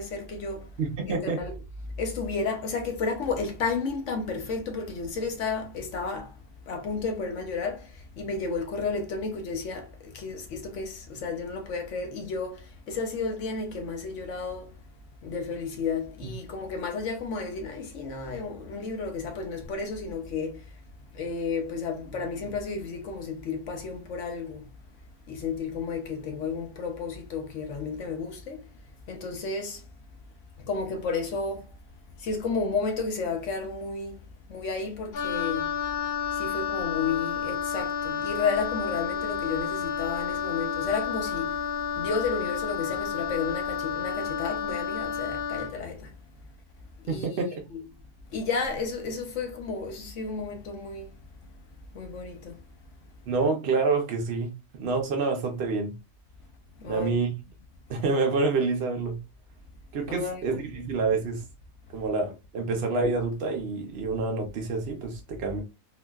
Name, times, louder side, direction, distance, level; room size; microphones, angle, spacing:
voice 1, 0.0-0.7 1.1-1.5 2.0-6.4 6.7-14.7 15.2-20.6 21.1-24.7 25.3-28.7 29.1-29.8 30.7-31.7 32.2-34.2 34.5-35.7 36.3-41.6 42.0-46.1 47.0-47.4 47.7-47.8 48.3-51.1 51.9-52.6 56.8-57.2 60.1-60.6, left 4 dB, 60° left, 0.8 m, -32 dB
voice 2, 0.8-1.4 47.1-47.6 53.3-55.9 56.8-57.4 57.9-59.2 59.9-61.4 61.9-65.6, right 4 dB, 70° right, 0.6 m, -27 dB
Wind instrument woodwind instrument, 35.1-45.8, left 7 dB, 85° left, 0.5 m, -31 dB
3.8 x 2.5 x 2.2 m
omnidirectional pair, 1.8 m